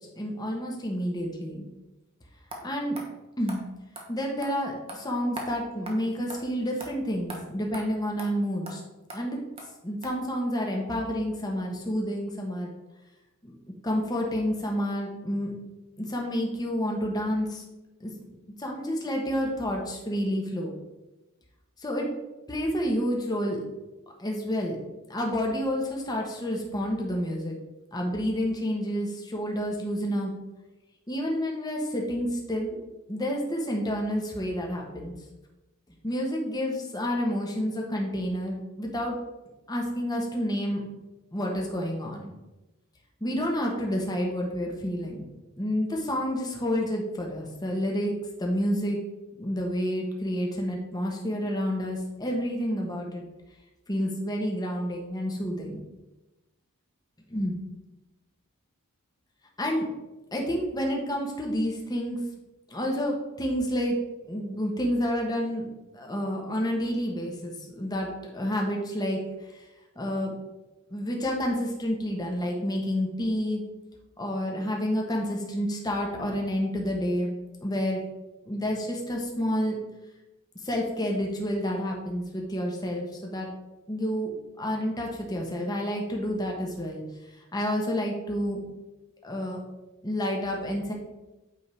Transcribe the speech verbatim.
im- almost immediately. And then there are songs that make us feel different things depending on our moods. And it's, some songs are empowering, some are soothing, some are comforting, some are mm, some make you want to dance, s- some just let your thoughts freely flow. So it plays a huge role as well. Our body also starts to respond to the music. Our breathing changes, shoulders loosen up. Even when we are sitting still, there's this internal sway that happens. Music gives our emotions a container without asking us to name what is going on. We don't have to decide what we're feeling. Mm, The song just holds it for us. The lyrics, the music, the way it creates an atmosphere around us, everything about it feels very grounding and soothing. And I think when it comes to these things, also things like mm, things that are done uh, on a daily basis, that habits like uh, which are consistently done, like making tea or having a consistent start or an end to the day, where there's just a small self care ritual that happens with yourself so that you are in touch with yourself. I like to do that as well. I also like to uh, light up incense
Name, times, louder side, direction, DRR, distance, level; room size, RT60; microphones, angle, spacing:
voice 1, 0.2-1.6 2.6-3.0 3.4-3.6 4.1-8.8 9.1-9.4 9.8-12.7 13.4-13.5 13.8-15.5 16.0-17.6 18.0-20.7 21.8-22.1 22.5-23.6 24.2-24.8 25.1-27.6 27.9-30.3 31.1-32.7 33.1-35.2 36.0-39.2 39.7-40.8 41.3-42.3 43.2-45.2 45.6-49.0 49.3-53.2 53.9-55.8 57.3-57.6 59.6-59.9 60.3-62.2 62.7-63.9 64.2-68.1 68.3-69.2 69.5-69.6 69.9-70.3 70.9-73.6 74.2-78.0 78.5-79.8 80.6-83.5 83.9-84.3 84.6-87.0 87.5-88.6 89.2-89.6 90.0-90.9, equal, 20° left, -1 dB, 1.2 m, -29 dB
sound 1, 2.5-2.6 3.0-3.1 3.5-3.6 4.0-4.1 4.4-4.5 4.9-5.0 5.4-5.5 5.9-6.0 6.3-6.4 6.8-6.9 7.3-7.4 7.7-7.8 8.2-8.3 8.7-8.8 9.1-9.2 9.6-9.7 10.0-10.1, right 2 dB, 25° right, 1.1 m, -39 dB
8.5 x 3.8 x 4.8 m, 1.0 s
head